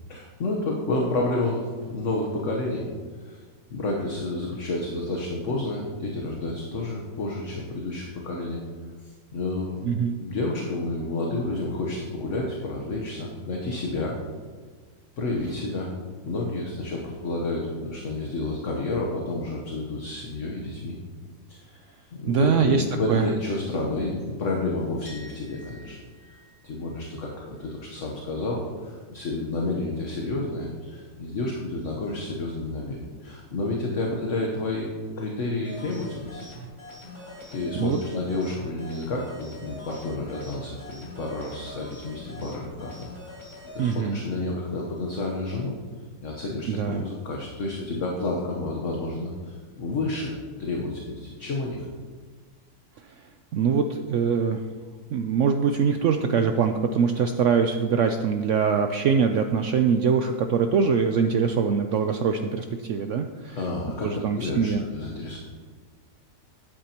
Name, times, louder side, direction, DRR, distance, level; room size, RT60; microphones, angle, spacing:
voice 1, 0.1-2.9 3.2-3.4 3.7-8.6 9.0-9.9 10.2-14.1 15.2-15.9 16.2-21.0 21.5-21.8 22.2-26.0 26.3-26.4 26.6-34.9 35.2-36.5 37.5-43.1 43.7-45.7 46.2-51.9 63.5-65.4, left 2 dB, 50° left, -1 dB, 1.3 m, -30 dB
voice 2, 9.8-10.2 22.3-23.3 37.8-38.0 43.8-44.2 46.7-47.0 53.5-54.6 55.1-63.6 64.0-64.8, right 6 dB, 85° right, 6 dB, 0.6 m, -23 dB
sound 1, 25.1-27.8, equal, 75° left, 3.5 m, -52 dB
sound 2, 35.6-44.0, left 2 dB, 15° left, 2.4 m, -43 dB
12.0 x 8.9 x 2.9 m, 1.5 s
omnidirectional pair, 1.8 m